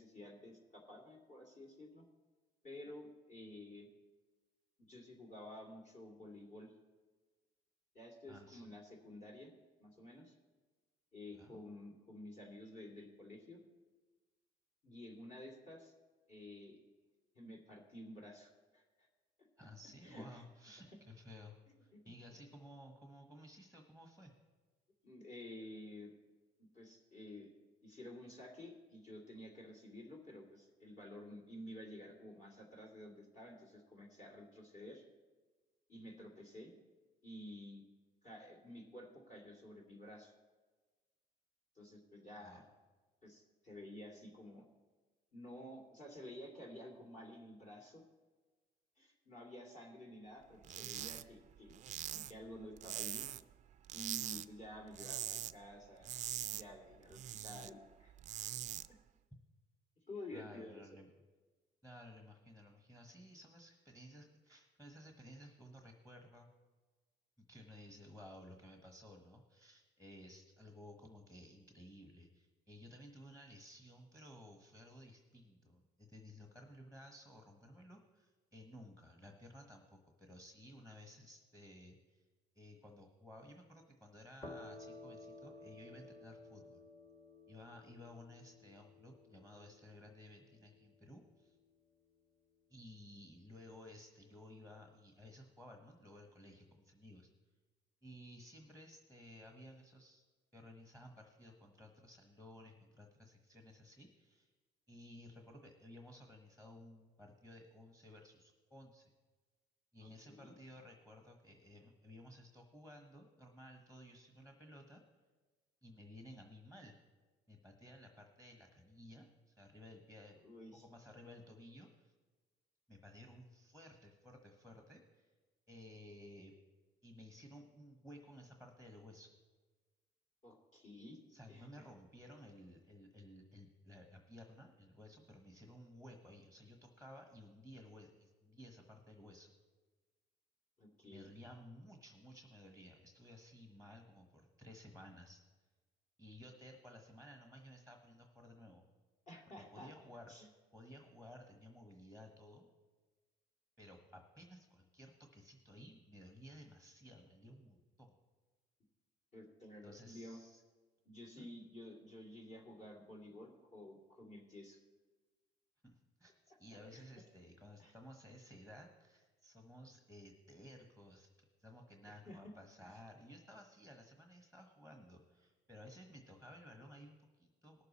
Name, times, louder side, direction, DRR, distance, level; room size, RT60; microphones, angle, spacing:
voice 1, 0.0-2.0 2.6-3.9 4.9-6.7 7.9-9.5 9.8-10.3 11.1-13.6 14.8-15.9 16.3-16.8 17.3-19.1 20.0-20.4 21.7-22.0 25.0-26.1 26.7-27.5 27.8-35.0 35.9-36.8 37.2-37.8 38.2-40.3 41.7-42.7 43.2-44.6 45.3-48.0 49.0-51.8 52.1-53.3 53.9-56.1 56.5-58.1 60.1-60.8 110.0-110.5 120.4-120.9 130.4-131.2 131.5-131.9 140.8-141.3 149.3-149.9 150.3-150.5 159.3-160.4 161.1-164.8 166.9-167.1 167.8-168.0 172.1-172.5 172.8-172.9, left 1 dB, 45° left, -1 dB, 2.5 m, -52 dB
voice 2, 8.3-8.7 11.3-11.6 19.6-24.3 42.4-42.7 60.3-61.1 61.8-66.5 67.4-82.2 82.5-86.8 87.5-91.6 92.7-97.3 98.0-100.2 100.5-104.5 104.9-109.1 109.9-115.0 115.8-117.0 117.5-120.4 120.7-122.1 122.9-125.3 125.7-126.5 127.0-129.3 131.3-139.5 141.1-145.4 146.2-148.8 149.6-152.7 153.8-158.1 159.8-160.6 161.4-161.5 165.8-166.3 166.6-171.3 171.6-177.8, left 1 dB, 10° left, 2 dB, 1.2 m, -56 dB
sound 1, 50.6-51.2 51.5-53.5 53.9-54.5 54.8-55.5 55.8-57.7 58.1-58.9, right 11 dB, 45° right, 0.4 m, -43 dB
sound 2, 84.4-91.9, left 2 dB, 30° left, 1.5 m, -56 dB
19.5 x 6.6 x 4.2 m, 1.3 s
cardioid pair, 110°, 17 cm